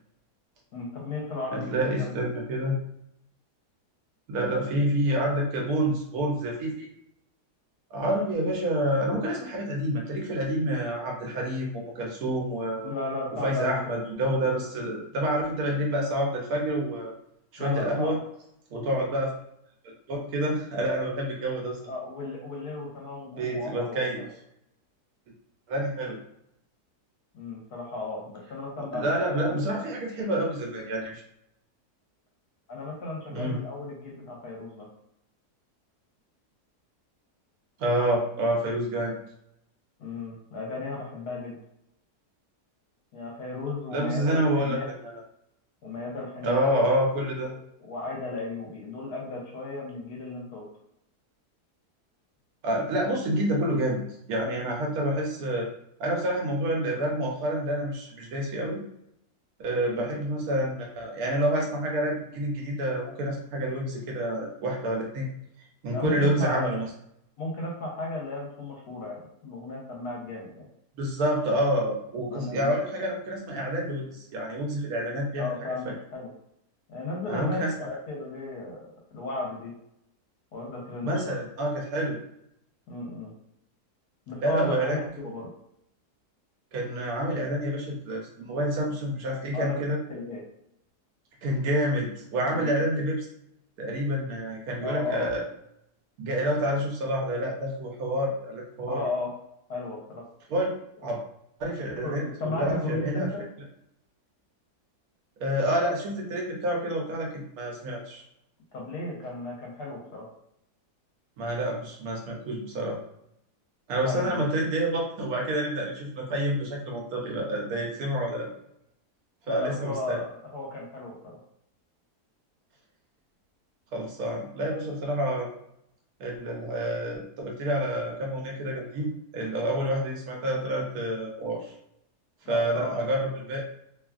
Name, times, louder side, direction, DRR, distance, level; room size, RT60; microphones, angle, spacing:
voice 1, 0.7-2.1 12.8-13.9 17.6-18.1 21.9-24.3 27.3-29.6 32.7-34.9 40.0-41.6 43.1-44.9 45.8-46.8 47.8-50.7 59.8-60.1 65.9-66.7 67.4-70.7 72.3-72.7 75.3-76.3 76.9-79.7 80.5-81.4 82.9-83.3 84.3-85.5 89.5-89.8 90.1-90.4 92.5-92.7 94.8-95.3 98.9-99.3 99.7-100.3 102.0-103.4 108.7-110.3 114.0-114.5 119.5-121.3 132.4-133.0, left 2 dB, 75° left, -2 dB, 1.3 m, -35 dB
voice 2, 1.5-2.8 4.3-6.9 7.9-12.9 13.4-17.1 17.5-18.2 18.7-19.3 20.1-21.8 23.4-24.2 25.7-26.2 28.9-31.2 33.3-33.6 37.8-39.2 43.9-45.1 46.4-47.5 52.6-54.0 54.3-55.7 56.0-58.8 59.6-65.3 65.8-66.9 71.0-75.5 75.9-76.0 77.3-77.7 81.0-82.2 84.4-85.0 86.7-90.0 91.4-93.3 93.8-95.4 96.2-99.0 100.5-100.7 101.0-101.2 101.6-103.3 105.4-108.2 111.4-113.0 113.9-118.5 119.5-120.2 123.9-125.5 126.2-131.7 132.5-133.6, right 1 dB, 70° right, 0 dB, 1.0 m, -28 dB
3.0 x 2.3 x 2.3 m, 0.76 s
omnidirectional pair, 1.7 m